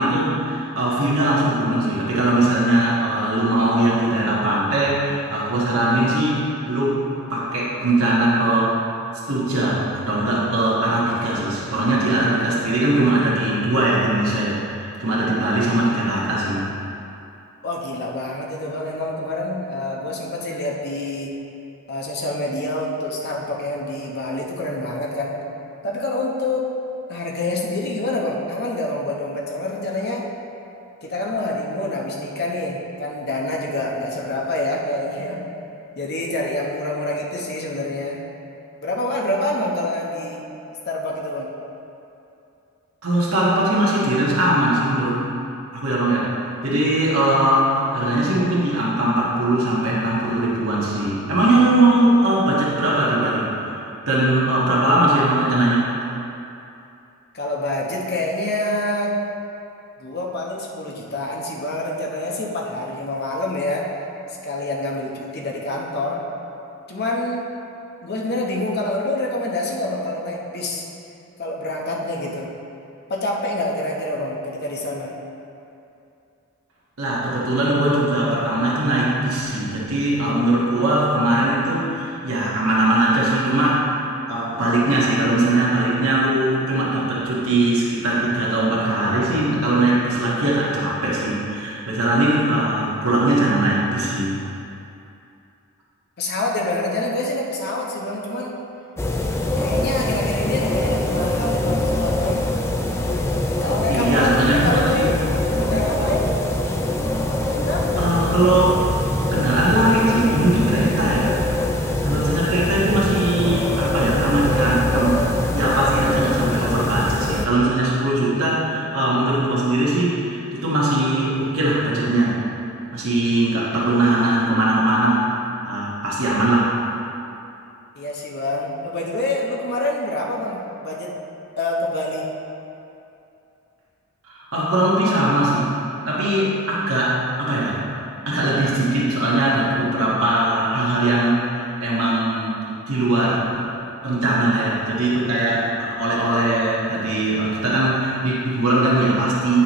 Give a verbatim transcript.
Itu, eee, view-nya langsung bener sih ketika misalnya, eee, lu mau yang di daerah pantai, aku saranin sih lu pakai rencana ke Stuja atau enggak ke Arabika sih. Soalnya di Arabika sendiri kan cuma ada di dua ya di Indonesia ya, cuma ada di Bali sama di Jakarta sih. Wah gila banget itu Bang, emang kemarin eh, gue sempet sih lihat di eh, sosial media untuk Starbucks yang di Bali itu keren banget kan. Tapi kalau untuk harganya sendiri gimana Bang? Aman nggak Bang buat dompet? Soalnya rencananya kita kan mau honeymoon habis nikah nih, kan dana juga nggak seberapa ya kayaknya. Jadi cari yang murah-murah gitu sih sebenarnya. Berapa Bang? Berapa Bang kalau yang di Starbucks itu Bang? Kalau Starbucks sih masih di range aman sih menurut aku ya Bang ya. Jadi, eee, harganya sih mungkin di angka empat puluh sampai enam puluh ribuan sih. Emangnya lu mau, eee, budget berapa di Bali? Dan, eee, berapa lama sih emang rencananya? Kalau budget kayaknya gua paling sepuluh jutaan sih Bang. Rencananya sih empat hari lima malam ya. Sekalian ngambil cuti dari kantor. Cuman gue sebenarnya bingung kalau lu rekomendasi nggak Bang kalau naik bis kalau berangkatnya gitu. Apa capek nggak kira-kira Bang ketika di sana? Lah kebetulan gua juga pertama itu naik bis sih. Jadi, eee, menurut gua kemarin itu ya aman-aman aja sih, cuma, eee, baliknya sih kalau misalnya baliknya aku cuma dapat cuti sekitar tiga atau empat hari sih, kalau naik bis lagi agak capek sih. Gue saranin, eee, pulangnya jangan naik bis sih. Pesawat ya Bang, rencananya gue sih naik pesawat sih Bang. Cuman kayaknya akhir-akhir ini ada yang mahal Bang pesawatnya. Kalau naik Iya kapal sebenarnya gimana Bang? Naik apa ya? Eee, kalau kendaraan lain sih mungkin kereta ya. Kalau misalnya kereta itu masih apa ya, aman dihantam, ya pasti aja nggak sampai over budget sih. Kalau misalnya sepuluh juta, eee, menurut gua sendiri sih itu masih oke lah budgetnya, masih nggak perlu nahan-nahan ke mana-mana, eee, pasti aman lah. Iya sih Bang. Oh, by the way, lu kemarin berapa Bang budget eh, ke Bali? Eee, kurang lebih sama sih, tapi agak apa ya, agak lebih sedikit soalnya ada beberapa hal-hal yang emang di luar rencana ya. Jadi itu kayak oleh-oleh tadi, eee, kita kan liburan kan ya pasti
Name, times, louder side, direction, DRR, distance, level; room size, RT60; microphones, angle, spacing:
voice 1, 0.0-7.0 7.3-8.8 9.3-16.6 43.0-45.2 45.7-46.3 46.6-55.9 77.0-84.0 84.3-94.3 103.9-105.1 108.0-108.7 109.3-111.3 112.0-115.3 115.5-122.4 122.9-125.3 125.6-126.7 134.3-135.7 136.0-137.8 138.3-143.6 144.0-149.6, right 1 dB, 90° right, -6 dB, 1.3 m, -20 dB
voice 2, 17.6-21.4 21.9-25.4 25.8-26.7 27.1-30.3 31.0-35.4 36.0-38.2 38.8-40.4 40.8-41.5 57.3-59.2 60.0-63.9 64.4-66.2 66.9-67.6 68.0-70.8 71.4-72.5 73.1-75.1 96.2-98.6 99.6-102.5 103.6-105.2 105.6-106.4 107.4-108.2 128.0-131.1 131.6-132.3, left 1 dB, 50° left, -2 dB, 1.0 m, -26 dB
sound 1, 99.0-117.5, left 1 dB, 10° left, 0.3 m, -23 dB
9.5 x 5.9 x 3.0 m, 2.7 s
head